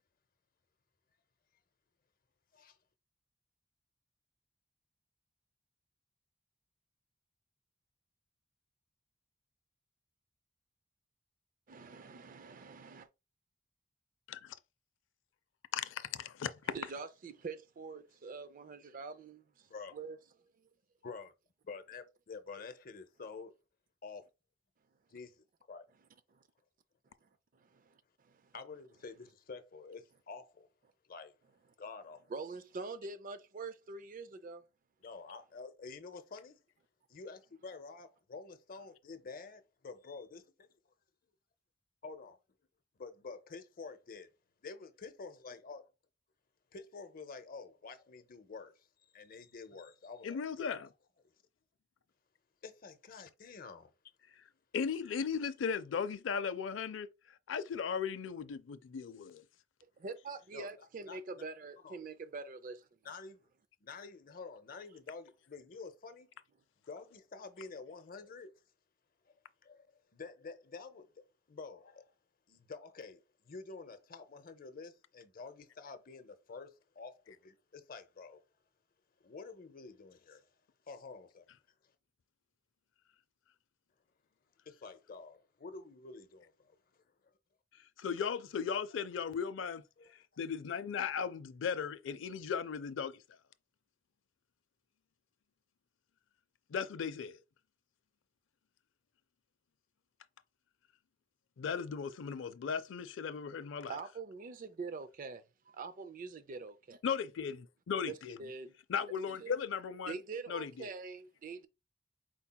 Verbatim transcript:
Did y'all see Pitchfork's uh, one hundred albums bro, list? Bro, bro, that, that, bro, that shit is so awful. Jesus Christ. I wouldn't even say disrespectful. It's awful. Like, God awful. Rolling Stone did much worse three years ago. No, I, I, you know what's funny? You actually right, Rob. Rolling Stone did bad, but bro, this hold on. But but Pitchfork did. They was Pitchfork was like, oh, Pitchfork was like, oh, watch me do worse, and they did worse. I was in like, real time. It's like, god damn. Any any listed as Doggy Style at one hundred, I should have already knew what the what the deal was. Hip Hop D X no, can not, make a better can make a better list. Not even not even hold on, not even Doggy. But you know what's funny? Doggy Style being at one hundred. That that that would, bro. The, okay, you're doing a top one hundred list, and Doggy Style being the first off the list. It's like, bro, what are we really doing here? Hold, hold on a second. It's like, dog, what are we really doing, bro? So y'all, so y'all said in y'all real minds that there's ninety-nine albums better in any genre than Doggy Style. That's what they said. That is the most some of the most blasphemous shit I've ever heard in my life. Apple Music did okay. Apple Music did okay. No, they didn't. No, they yes, didn't. Did. Not yes, with Lauren Hill at number one. They did no, okay. They did. They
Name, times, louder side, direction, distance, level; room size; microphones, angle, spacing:
voice 1, 11.7-13.1 16.7-20.2 26.3-26.4 27.2-28.5 32.3-34.6 60.0-62.9 103.9-107.0 108.1-108.7 109.3-109.6 110.1-111.7, right 4 dB, 45° right, 0.4 m, -45 dB
voice 2, 15.7-16.5 50.2-50.9 54.7-57.1 57.5-59.4 88.0-89.8 90.4-93.2 96.7-97.4 101.6-103.9 107.0-108.4 108.9-110.2 110.5-110.9, left 6 dB, 85° left, 0.4 m, -37 dB
voice 3, 21.0-21.3 21.6-23.5 24.0-24.3 25.1-25.8 28.5-30.7 31.1-31.3 31.8-32.3 35.0-36.6 37.1-40.7 42.0-42.4 43.0-44.3 44.6-45.9 46.7-48.9 49.1-50.7 52.6-53.9 60.5-60.7 61.1-61.2 61.8-62.0 63.0-63.4 63.8-66.3 66.9-68.5 69.3-69.4 69.6-72.1 72.5-78.4 79.2-80.5 80.9-81.5 84.7-86.8 90.0-90.1, left 4 dB, 50° left, 0.6 m, -49 dB
4.6 x 4.1 x 2.2 m
head